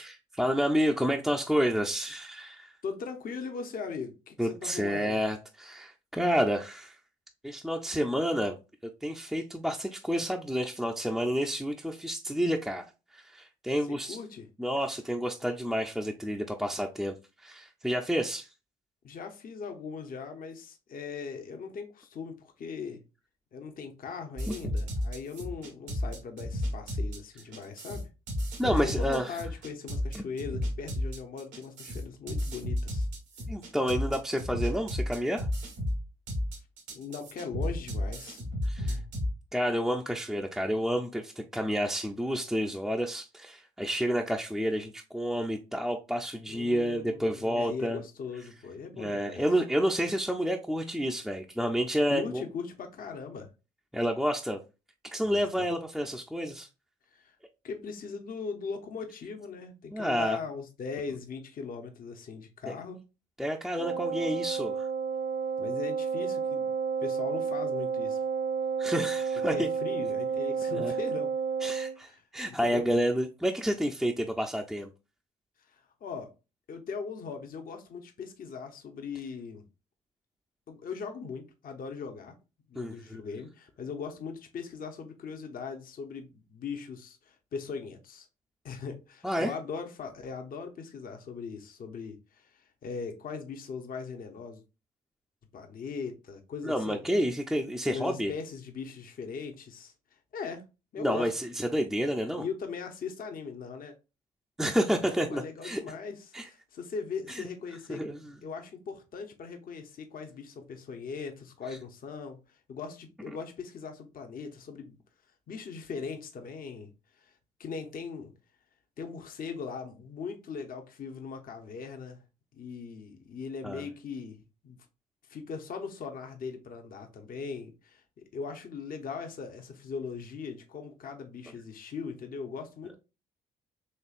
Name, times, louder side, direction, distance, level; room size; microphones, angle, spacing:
voice 1, 0.0-2.7 4.4-7.0 7.4-8.6 9.0-12.8 13.1-14.2 14.6-17.1 17.4-18.5 24.5-24.6 28.6-29.4 30.1-30.2 33.5-35.5 38.6-39.0 39.5-48.0 49.0-52.4 53.9-54.6 55.1-56.7 59.9-60.4 62.7-62.8 63.4-64.9 68.8-69.7 70.7-70.9 71.6-74.9 82.7-83.2 89.2-89.5 96.6-98.3 101.0-102.4 104.6-105.8 106.3-106.5 107.3-107.4 107.9-108.3 123.6-123.9, equal, ahead, 0.5 m, -30 dB
voice 2, 2.8-5.2 13.8-14.5 19.0-23.0 23.5-28.1 28.6-33.1 36.9-38.4 38.8-39.1 46.5-49.5 52.1-53.5 55.2-55.7 57.1-57.4 57.6-63.0 65.6-66.7 67.0-68.2 69.5-71.3 72.0-72.9 75.7-76.3 76.7-79.6 80.7-82.3 82.7-88.3 88.6-94.6 95.5-97.0 97.8-99.9 100.3-100.6 100.9-101.3 102.4-103.9 104.9-108.0 108.4-115.0 115.5-116.9 117.2-117.3 117.6-118.3 119.0-122.2 122.5-124.8 125.3-133.0, left 5 dB, 50° left, 0.8 m, -39 dB
sound 1, 24.4-39.3, left 1 dB, 75° right, 1.3 m, -32 dB
Wind instrument woodwind instrument, 63.8-72.0, right 6 dB, 45° right, 0.5 m, -31 dB
4.4 x 3.1 x 2.4 m
hypercardioid pair, 50°, 19 cm